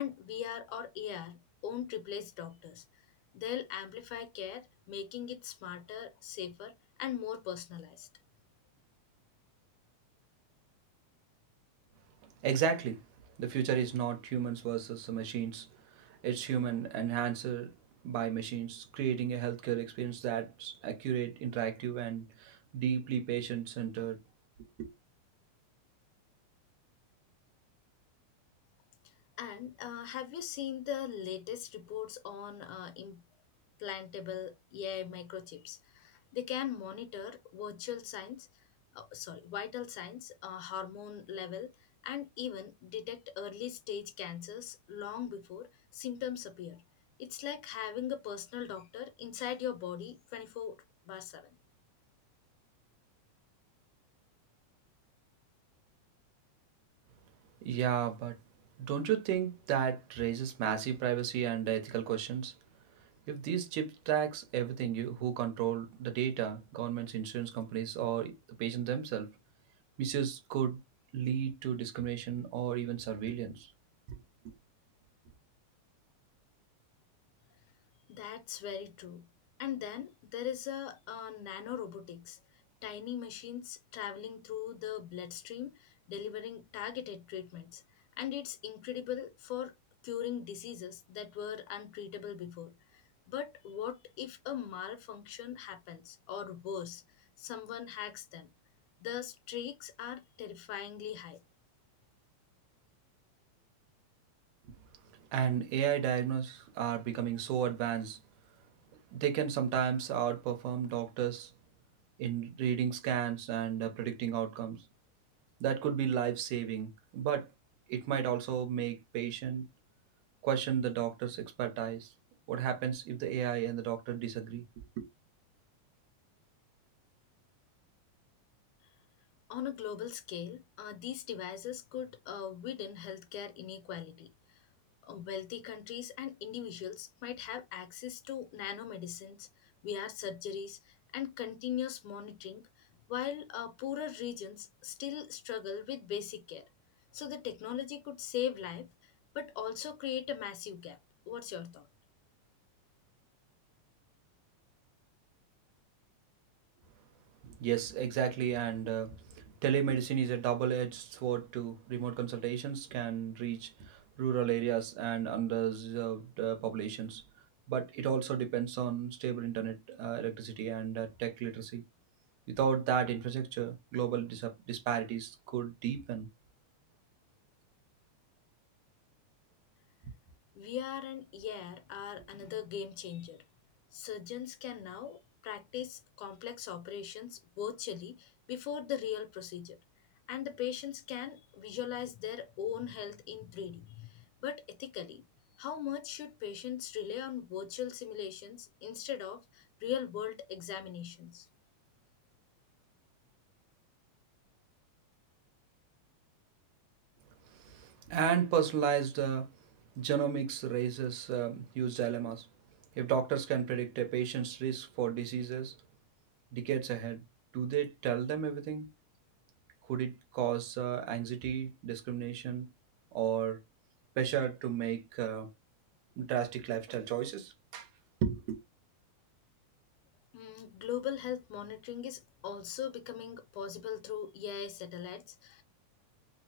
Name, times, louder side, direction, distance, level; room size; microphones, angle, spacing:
voice 1, 0.0-2.8 3.3-6.7 7.0-8.1 29.4-33.2 33.8-38.5 38.9-41.7 42.0-46.8 47.2-50.8 51.1-51.5 78.1-79.3 79.6-82.4 82.8-87.8 88.2-89.7 90.0-97.0 97.4-98.5 99.0-101.4 129.5-134.3 135.0-146.7 147.1-151.0 151.3-151.9 180.6-183.4 183.9-189.8 190.3-195.2 195.6-201.5 230.3-235.6, left 10 dB, 80° left, 2.0 m, -40 dB
voice 2, 12.4-13.0 13.4-15.7 15.9-17.7 18.0-24.2 24.8-24.9 57.6-58.4 58.8-62.5 63.3-69.3 70.0-70.8 71.1-73.7 74.1-74.2 105.3-108.2 109.1-111.5 112.2-114.8 115.6-117.5 117.9-119.7 120.4-122.1 122.5-124.6 125.0-125.1 157.4-167.2 167.7-171.8 172.5-176.3 207.6-209.5 210.0-212.5 213.0-215.8 216.5-217.2 217.5-218.9 219.9-222.7 223.1-223.6 224.2-225.5 226.2-227.9 228.2-228.6, right 9 dB, 90° right, 2.3 m, -33 dB
6.0 x 2.0 x 2.7 m
omnidirectional pair, 3.5 m